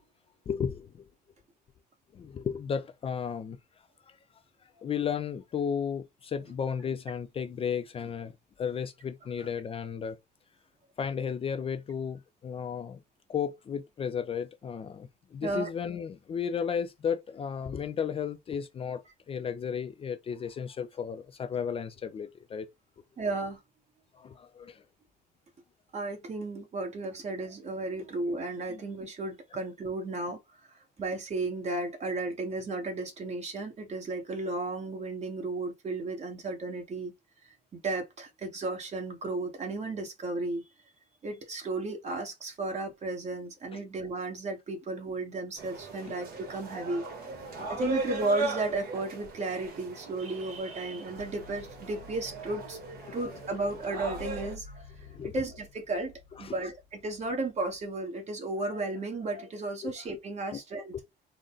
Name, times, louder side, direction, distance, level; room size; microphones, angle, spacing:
voice 1, 0.5-1.1 2.1-3.6 4.1-4.2 4.8-8.3 8.6-10.2 11.0-13.0 13.3-22.7 24.1-24.8 28.7-28.8 46.0-46.1 47.6-47.9 53.1-53.4 55.1-55.3 56.4-56.6 59.8-59.9 60.4-60.6, left 7 dB, 35° left, 0.4 m, -34 dB
voice 2, 23.2-23.6 25.9-30.4 30.7-37.1 37.7-40.6 41.2-47.0 47.7-52.8 53.1-60.9, right 2 dB, 40° right, 1.4 m, -34 dB
sound 1, 45.6-54.6, right 3 dB, 60° right, 1.4 m, -39 dB
sound 2, 51.2-57.9, left 3 dB, 85° left, 0.8 m, -50 dB
3.8 x 2.1 x 3.7 m
cardioid pair, 110°, 17 cm